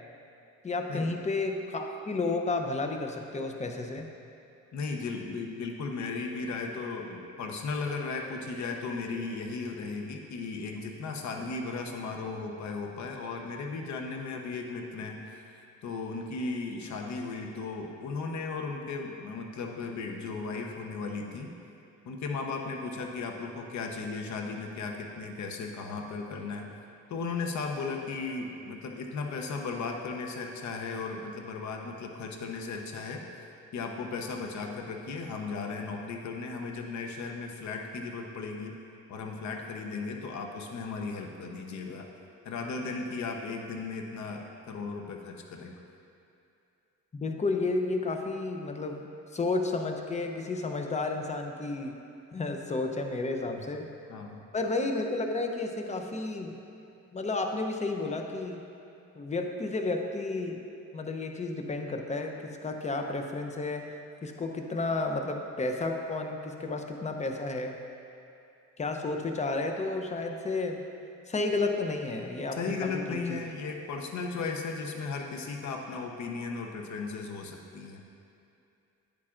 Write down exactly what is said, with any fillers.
कि आप कहीं पे काफ़ी लोगों का भला भी कर सकते हो उस पैसे से। नहीं जिल, बि, बिल्कुल मेरी भी राय तो, पर्सनल अगर राय पूछी जाए तो मेरी यही रहेगी कि एक जितना सादगी भरा समारोह हो पाए हो पाए। और मेरे भी जानने में अभी एक मित्र हैं, तो उनकी शादी हुई तो उन्होंने और उनके मतलब बे- जो वाइफ होने वाली थी, उनके माँ बाप ने पूछा कि आप लोग को क्या चाहिए शादी में, क्या कितने कैसे कहाँ पर करना है। तो उन्होंने साफ बोला कि मतलब इतना पैसा बर्बाद करने से अच्छा है, और मतलब बर्बाद मतलब खर्च करने से अच्छा है कि आपको पैसा बचा कर रखिए, हम जा रहे हैं नौकरी करने, हमें जब नए शहर में फ्लैट की जरूरत पड़ेगी और हम फ्लैट खरीदेंगे तो आप उसमें हमारी हेल्प कर दीजिएगा, रादर देन कि आप एक दिन में इतना करोड़ों रुपए खर्च करें। बिल्कुल, ये ये काफी मतलब सोच समझ के किसी समझदार इंसान की सोच है मेरे हिसाब से। हाँ। पर वही मेरे को लग रहा है कि ऐसे काफी, मतलब आपने भी सही बोला कि व्यक्ति से व्यक्ति, मतलब ये चीज डिपेंड करता है किसका क्या प्रेफरेंस है, किसको कितना, मतलब पैसा, कौन किसके पास कितना पैसा है, क्या सोच विचार है। तो शायद से सही गलत तो नहीं है, ये आपने सही काफी गलत नहीं ठीक है, चीज। ये एक पर्सनल चॉइस है जिसमें हर किसी का अपना ओपिनियन और प्रेफरेंसेस हो सकती है।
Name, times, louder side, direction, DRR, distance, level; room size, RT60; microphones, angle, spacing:
voice 1, 0.6-4.1 47.2-52.0 52.3-53.9 54.5-56.6 57.1-58.6 59.2-60.6 60.9-63.9 64.2-67.8 68.8-70.8 71.3-73.4, left 3 dB, 25° left, 4 dB, 0.7 m, -32 dB
voice 2, 4.7-21.5 22.1-26.7 27.1-33.2 33.7-38.7 39.1-42.1 42.4-45.7 53.5-53.6 54.1-54.4 72.6-78.0, left 4 dB, 65° left, 2 dB, 1.0 m, -36 dB
9.8 x 8.6 x 2.5 m, 2.7 s
cardioid pair, 90°, 30 cm